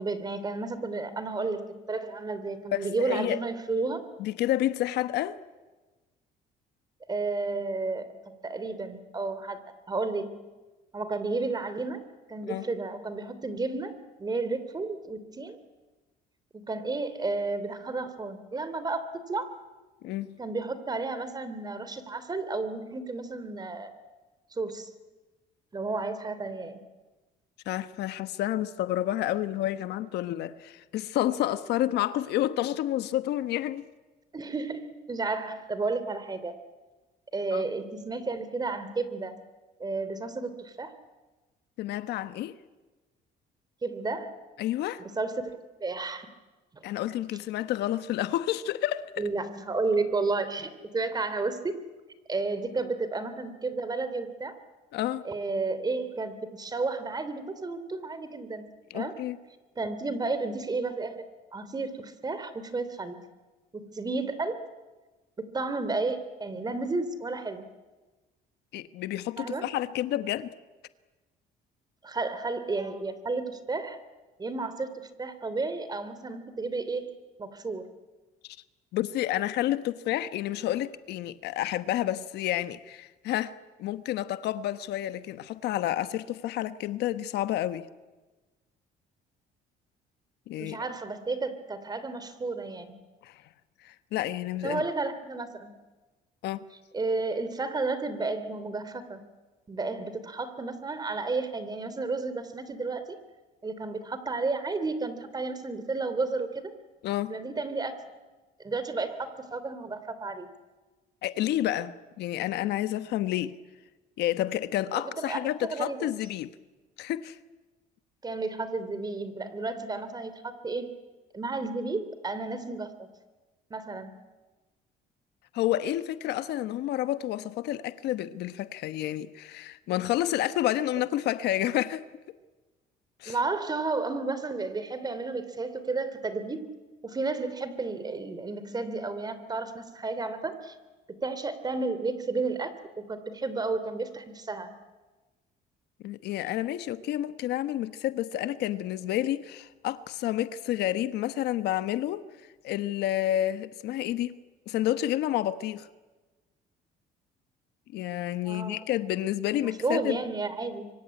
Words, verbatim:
يعني كان مثلا كنت انا هقول لك الطريقه كانت عامله ازاي. كانوا بس بيجيبوا العجينه هي يفردوها. دي كده بيتزا حادقة. آه كانت تقريبا اه حد هقول لك. هو كان بيجيب العجينه، كان اه بيفردها وكان بيحط الجبنه اللي هي الريد فود والتين، وكان ايه آه بيدخلها الفرن. لما بقى بتطلع امم كان بيحط عليها مثلا رشه عسل، او ممكن مثلا آه، صوص لو هو عايز حاجه تانية يعني. مش عارفة، حاساها مستغرباها قوي، اللي هو يا جماعة انتوا ال- الصلصة أثرت معاكم في ايه والطماطم والزيتون يعني. مش عارفه. طب اقول لك على حاجه. اه آه انت سمعتي قبل كده عن كبده آه بصلصه التفاح؟ سمعت عن ايه؟ كبده ايوه. بصلصه التفاح. انا قلت يمكن سمعت غلط في الاول. لا هقول لك والله، سمعت عنها. بصي آه، دي كانت بتبقى مثلا كبده بلدي وبتاع. اه. آه، ايه كانت بتتشوح عادي بالبصل والثوم عادي جدا، تمام. اوكي. كان تيجي بقى ايه بتضيفي ايه بقى في الاخر؟ عصير تفاح وشويه خل، وتسيبيه يتقل. الطعم بقى ايه يعني؟ لا مزز ولا حلو. إيه، بي- بيحطوا تفاح على فاهمه. الكبدة بجد؟ خل, خل يعني يا خل تفاح، يا اما عصير تفاح طبيعي، او مثلا ممكن تجيبي ايه مبشور. بصي انا خلي التفاح يعني مش هقولك يعني احبها، بس يعني ها ممكن اتقبل شوية، لكن احط على عصير تفاح على الكبدة دي صعبة قوي مش يعني. عارفه، بس هي كانت كانت حاجه مشهوره يعني. لا يعني مش طب هقول لك على حاجه مثلا. اه. آه، الفاكهة دلوقتي بقت مجففة، بقت بتتحط مثلا على أي حاجة. يعني مثلا الرز البسمتي دلوقتي اللي كان بيتحط عليه عادي، كان بيتحط عليه مثلا بسلة وجزر وكده لما اه. تيجي تعملي أكل. دلوقتي بقى يتحط فاكهة مجففة عليه. ليه بقى يعني؟ انا انا عايزة افهم ليه. يعني طب ك- كان اقصى بتبقى حاجة حاجة بتتحط باينة. الزبيب. كان بيتحط الزبيب، لا دلوقتي بقى مثلا يتحط إيه مع الزبيب؟ أناناس مجفف مثلا. هو ايه الفكرة اصلا ان هم ربطوا وصفات الاكل بال- بالفاكهة يعني؟ ما نخلص الاكل وبعدين نقوم ناكل فاكهة يا جماعة. معرفش، هو أمي مثلا بي- بيحب يعملوا ميكسات وكده كتجديد. وفي ناس بتحب ال- ال- الميكسات دي أوي. يعني كنت أعرف ناس في حياتي عامة بتعشق تعمل ميكس بين الاكل، وكانت بتحبه قوي، كان بيفتح نفسها. يعني انا ماشي اوكي ممكن اعمل ميكسات، بس انا كان بالنسبة لي اقصى ميكس غريب مثلا بعمله ال اسمها ايه دي، سندوتش جبنة مع بطيخ. يعني دي كانت اه بالنسبة لي ميكسات. مشروب يعني عادي.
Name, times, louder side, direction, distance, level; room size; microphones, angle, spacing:
voice 1, 0.0-4.1 7.1-8.2 8.4-9.6 9.9-10.4 10.9-12.0 12.3-15.6 16.5-19.5 20.4-23.9 24.5-24.9 25.7-26.8 34.3-36.5 37.3-39.3 39.8-40.9 43.8-44.4 45.0-46.3 46.7-46.8 49.2-51.7 52.3-54.5 55.2-58.7 58.9-59.2 59.8-61.3 61.5-63.2 63.7-64.6 65.4-67.6 69.4-69.6 72.0-74.0 74.4-77.9 90.6-92.9 94.6-95.7 96.9-99.2 99.7-103.1 103.6-106.7 107.3-107.9 108.6-110.5 114.9-116.3 118.2-120.9 121.3-123.1 123.7-124.1 133.3-136.6 137.0-140.7 141.2-144.7 158.4-158.9 159.6-160.9, right 3 dB, 25° right, 3.1 m, -32 dB
voice 2, 2.7-3.4 4.2-5.4 12.5-12.7 20.0-20.4 27.6-33.9 37.5-37.6 41.8-42.6 44.6-45.0 46.8-49.1 54.9-55.2 58.9-59.4 68.7-70.5 78.4-78.6 78.9-87.9 90.5-90.8 93.2-93.4 93.8-94.8 96.4-96.6 107.0-107.4 111.2-113.5 114.2-116.5 117.0-117.4 125.5-132.0 133.2-133.4 146.0-152.2 152.6-154.4 154.7-155.9 157.9-160.2, left 13 dB, 80° left, 1.2 m, -30 dB
25.0 x 24.0 x 9.6 m
cardioid pair, 110°, 17 cm